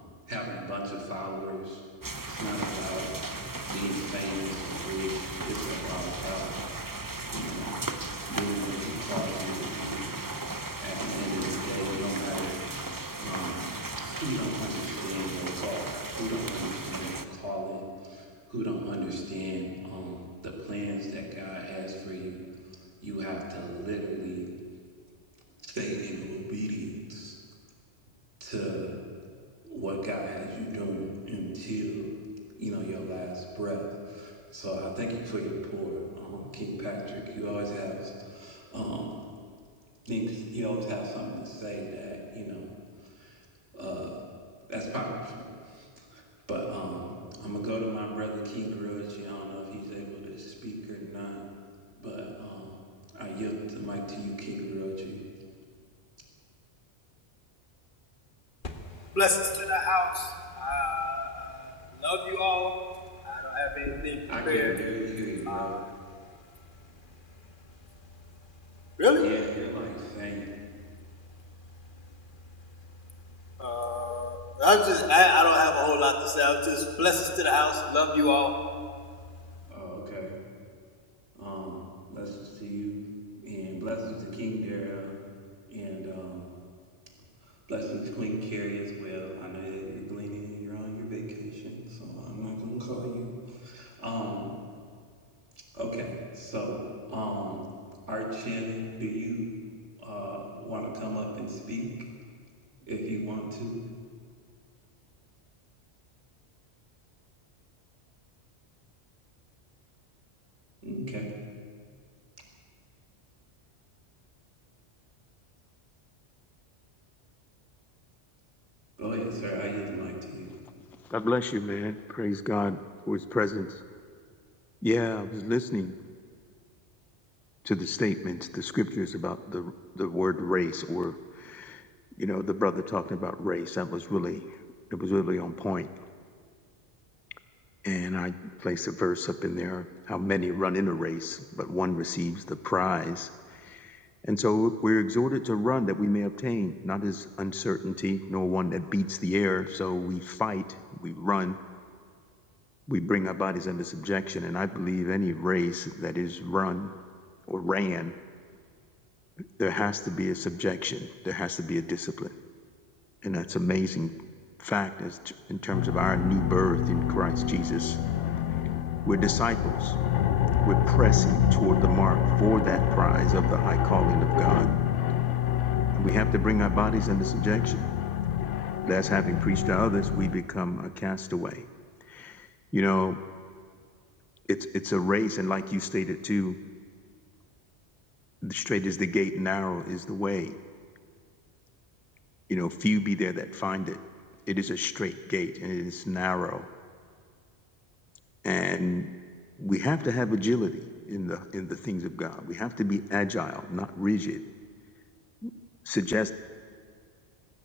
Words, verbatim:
having a bunch of followers. It's not about being famous and rich. It's about uh, doing what you call to do. At the end of the day, no matter um, who don't understand your call, who don't understand the calling, who don't understand um, the plans that God has for you, you have to literally stay in obedience to what God has you doing until, you know, your last breath. So I thank you for your pour, um, King Patrick. You always have um, things, you always have something to say that, you know, uh, that's powerful. But um, I'm gonna go to my brother King Grudge. I don't know if he's able to speak or not, but um, I yield the mic to you, King Grudge. Blessings to the house. I uh, love you all. I don't have anything prepared. I can't hear you. Um, really? Yeah, you're like saying. Uh, I'm just, I, I don't have a whole lot to say. I'm just blessings to the house. Love you all. Oh, okay. Um, blessings to you. And blessings to King Darrell. And um, blessings to Queen Carrie as well. I know that you're gleaning and you're on your vacation, so I'm not going to call you. Um, okay, so um, Archin, do you uh, want to come up and speak if you want to? Okay. Go ahead, sir. I yield the mic to you. God bless you, man. Praise God for his presence. Yeah, I was listening to the statements, the scriptures about the, the word race, or, you know, the brother talking about race. That was really, it was really on point. And I placed a verse up in there, how many run in a race, but one receives the prize. And so we're exhorted to run that we may obtain, not as uncertainty, nor one that beats the air. So we fight, we run, we bring our bodies under subjection. And I believe any race that is run or ran, there has to be a subjection, there has to be a discipline. And that's amazing fact as t- in terms of our new birth in Christ Jesus. We're disciples. We're pressing toward the mark for that prize of the high calling of God. And we have to bring our bodies under subjection. Lest having preached to others, we become a castaway. You know, it's it's a race, and like you stated too, straight is the gate, narrow is the way. You know, few be there that find it. It is a straight gate, and it is narrow. And we have to have agility in the in the things of God. We have to be agile, not rigid. Suggest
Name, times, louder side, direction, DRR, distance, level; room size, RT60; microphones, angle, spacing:
voice 1, 0.3-1.8 2.3-6.6 7.3-10.1 10.8-12.8 13.2-24.5 25.6-27.4 28.4-29.0 29.6-32.1 32.6-39.2 40.1-43.5 43.7-44.2 44.7-51.4 52.0-52.8 53.1-55.2 64.3-65.7 69.1-70.5 79.7-80.4 81.3-83.0 83.4-85.2 85.7-86.5 87.4-94.5 95.7-97.7 98.1-99.5 100.0-102.1 102.9-103.8 110.8-111.3 119.0-120.5, right 1 dB, 85° right, 1 dB, 4.0 m, -35 dB
sound 1, 2.0-17.3, right 2 dB, 20° right, 0.8 m, -36 dB
voice 2, 59.1-62.7 63.2-64.2 64.5-64.7 65.5-65.8 69.0-69.2 73.6-78.5, left 3 dB, 45° left, 5 dB, 2.0 m, -25 dB
voice 3, 121.1-122.8 123.1-123.8 124.8-125.9 127.6-131.8 132.2-134.6 134.9-135.9 137.8-151.6 152.9-156.9 157.5-158.1 159.4-162.3 163.2-164.1 164.6-168.0 169.1-170.0 170.6-174.7 175.9-177.8 178.9-181.6 182.1-182.5 182.7-183.2 184.5-186.6 188.4-190.5 192.5-194.0 194.5-196.6 198.4-199.1 199.6-200.8 201.1-204.4 205.4-205.5 205.9-206.3, left 2 dB, 5° left, 13 dB, 0.4 m, -29 dB
sound 2, 165.7-180.4, left 10 dB, 90° left, 1.0 m, -26 dB
20.0 x 16.0 x 8.6 m, 2.1 s
omnidirectional pair, 1.2 m